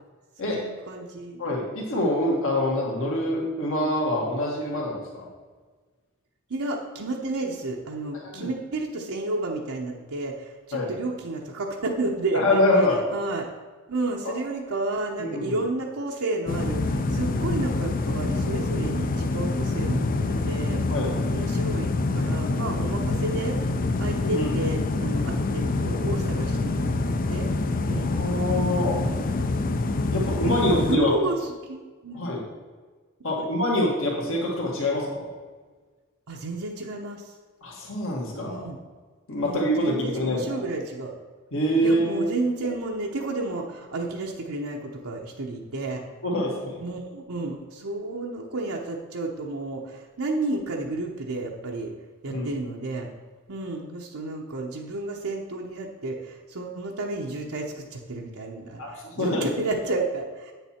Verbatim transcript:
え、感じ。はい。いつも、あの、なんだ乗る馬は同じ馬なんですか？いや、決まってないです。あの、決めてると専用馬みたいになって、ちょっとはい。料金が高くなるのあ、なで、るほど。はい。うん、それよりかは、なんかいろんうん。な構成のある、すっごいなんか、だからそれぞれに違う個性を持ってて、はい。面白いから、まあ、お任せで相手って、うん。あの、合ってる子を探していくって感じで、ああ、やっぱ馬によっては、車が好き。うん。はい。あ、馬によってやっぱ性格とか違いますか？あ、全然違います。あ、そうなんですか。うん。全く言うこと聞いてくれ全然面白いぐないみたいな。らい違う。いや、もうへえ。全然もうね、てこでも歩き出してくれない子とか一人いて、そうなんですね。もう、うん、その子に当たっちゃうともう何人かでグループでやっぱりやってるうん。ので、うん、そうするとなんか自分が先頭になって、そのために渋滞作っちゃってるみたいなあ、そう状況になんです。なっちゃうから。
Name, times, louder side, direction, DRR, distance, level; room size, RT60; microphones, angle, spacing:
voice 1, 0.4-1.4 6.5-12.6 13.1-13.5 13.9-20.8 21.3-27.5 27.8-28.1 28.6-29.7 30.1-30.5 30.9-32.2 33.3-33.5 36.3-37.4 38.4-38.8 39.4-41.1 41.8-46.0 46.8-51.9 52.2-53.1 53.5-60.5, right 2 dB, 80° right, -1 dB, 0.9 m, -31 dB
voice 2, 1.4-5.2 8.2-8.5 10.7-10.9 12.3-13.0 14.3-14.4 15.2-15.5 20.9-21.1 24.2-24.5 27.9-29.0 30.1-31.1 32.1-32.4 33.2-35.3 37.6-38.6 39.3-40.6 41.5-42.3 46.2-46.8 52.3-52.4 58.8-59.5, left 1 dB, 65° left, -2 dB, 1.7 m, -25 dB
sound 1, 16.5-31.0, left 3 dB, 40° left, 0.5 m, -26 dB
8.5 x 6.7 x 4.3 m, 1.4 s
head